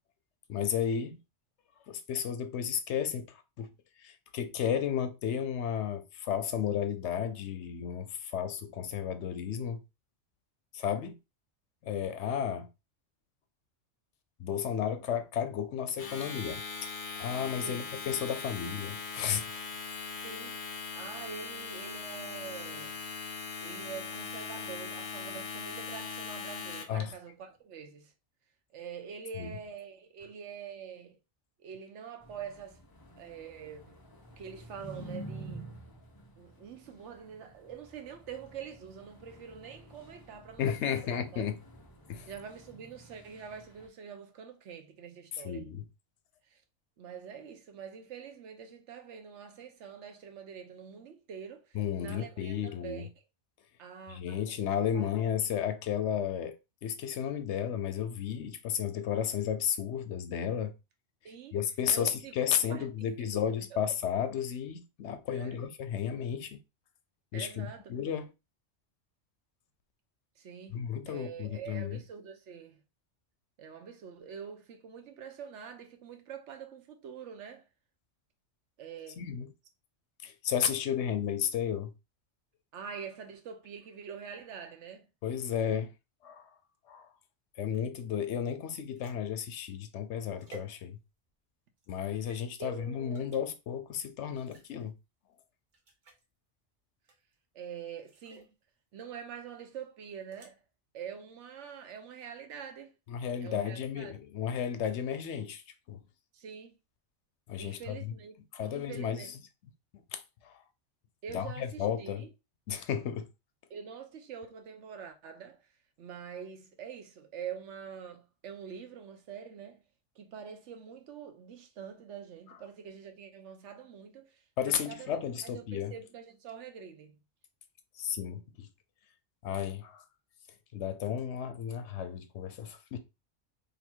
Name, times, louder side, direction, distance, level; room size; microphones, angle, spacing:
voice 1, 0.5-1.2 1.9-3.3 3.6-3.7 4.0-9.8 10.7-11.2 11.8-12.7 14.4-16.9 17.2-19.6 26.9-27.1 29.4-29.5 40.6-41.6 42.1-42.3 45.4-45.8 51.7-53.1 54.1-56.6 56.8-60.7 61.5-66.6 67.3-68.3 70.7-72.0 79.2-79.5 80.2-81.9 85.2-85.9 86.2-86.4 86.9-87.1 87.6-91.0 91.9-94.9 103.1-105.6 105.9-106.0 107.5-108.1 108.5-109.3 110.1-110.2 110.4-110.5 111.3-112.2 112.7-113.3 124.6-125.9 128.0-128.7 129.4-130.0 130.7-133.0, left 8 dB, 80° left, 0.9 m, -33 dB
Domestic sounds home sounds, 15.9-27.0, left 5 dB, 50° left, 0.8 m, -40 dB
voice 2, 20.2-20.6 20.9-23.0 23.6-28.1 28.7-31.2 31.6-32.8 33.2-34.0 34.4-35.7 36.4-41.5 42.3-45.6 46.5-46.6 47.0-53.1 53.8-54.4 54.8-55.1 61.2-61.6 61.9-62.3 62.7-63.8 65.3-65.6 67.3-68.0 70.4-72.8 73.6-77.6 78.8-79.3 82.7-85.1 92.6-93.3 97.5-98.5 98.9-100.6 100.9-102.9 103.4-104.2 106.3-106.8 107.6-109.3 111.2-112.3 113.7-115.6 116.0-119.8 120.2-125.2 125.4-127.2, right 7 dB, 85° right, 1.1 m, -45 dB
sound 1, 32.2-43.9, right 1 dB, 30° left, 0.4 m, -50 dB
sound 2, 87.6-91.3 91.8-92.4 93.1-93.4 94.3-94.9 95.3-95.4 95.7-96.3 97.0-97.5 98.0-98.5 100.1-100.5, right 3 dB, 45° right, 1.0 m, -56 dB
2.8 x 2.7 x 4.4 m
omnidirectional pair, 1.2 m